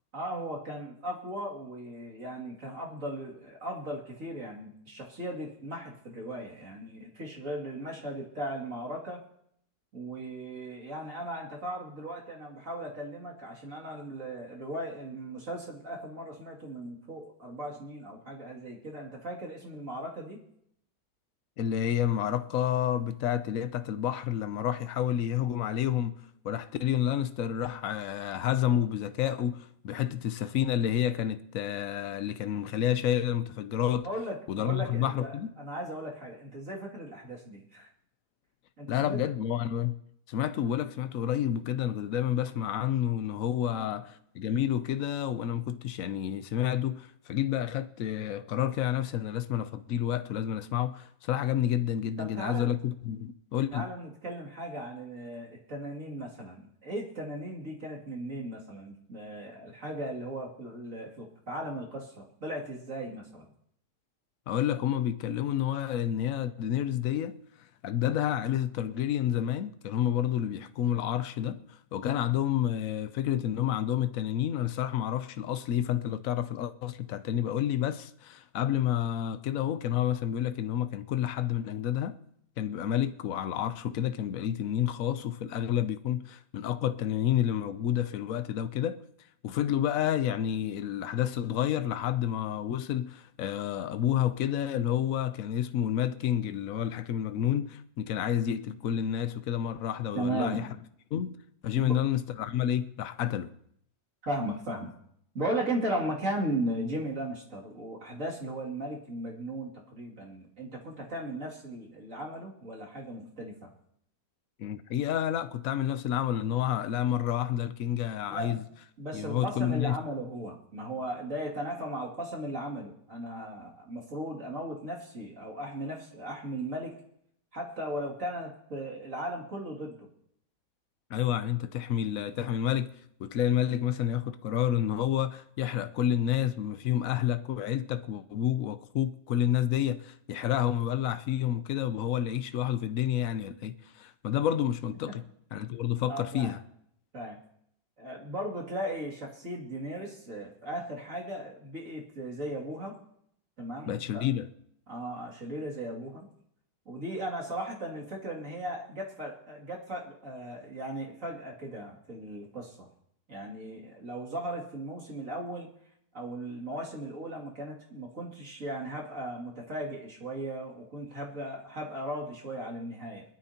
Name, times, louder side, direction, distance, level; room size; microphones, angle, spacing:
voice 1, 0.1-9.2 9.9-20.4 34.0-37.9 38.8-39.2 43.6-43.9 52.2-52.7 53.7-63.5 100.1-100.6 101.7-102.0 104.2-104.9 105.3-113.7 118.3-118.6 119.0-127.0 127.5-130.1 146.1-146.5 147.1-147.4 148.0-153.0 153.6-154.2 154.9-156.3 156.9-162.9 163.3-165.7 166.1-173.2, right 1 dB, 45° right, 3.0 m, -37 dB
voice 2, 21.6-26.1 26.4-34.1 34.5-35.5 38.9-40.0 40.3-53.9 64.5-67.4 67.8-82.2 82.6-89.0 89.4-100.7 101.1-101.4 101.6-103.5 114.6-118.6 119.1-120.0 131.1-132.9 133.2-145.2 145.5-146.6 153.9-154.5, left 10 dB, 60° left, 0.9 m, -29 dB
21.5 x 12.5 x 2.9 m
omnidirectional pair, 1.9 m